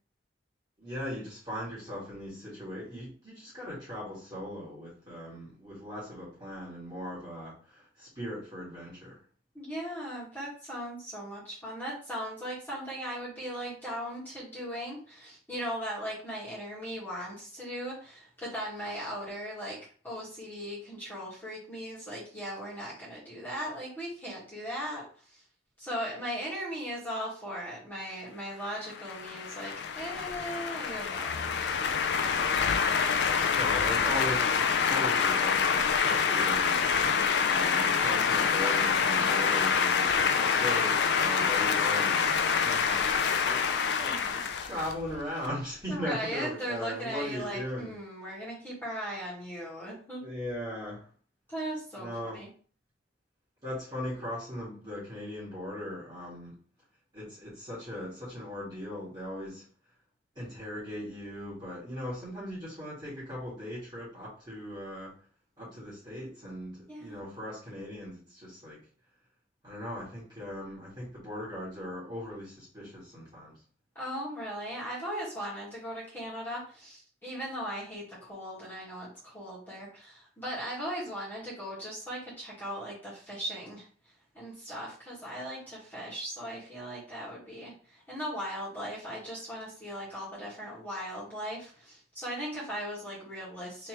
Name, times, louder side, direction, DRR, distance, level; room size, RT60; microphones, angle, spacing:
voice 1, 0.8-9.2 33.5-36.9 37.4-42.3 42.6-47.9 50.2-51.1 52.0-52.4 53.6-56.6 57.1-59.7 60.3-65.2 65.6-68.8 69.6-73.5, left 1 dB, 20° right, -8 dB, 1.7 m, -39 dB
voice 2, 9.5-19.8 20.0-25.4 25.8-31.9 42.6-43.1 45.9-50.2 51.5-52.5 66.9-67.2 73.9-83.9 84.3-93.9, equal, 10° left, -9 dB, 1.6 m, -38 dB
sound 1, 28.8-45.5, left 6 dB, 55° left, 0.3 m, -26 dB
3.2 x 3.1 x 3.0 m, 0.42 s
head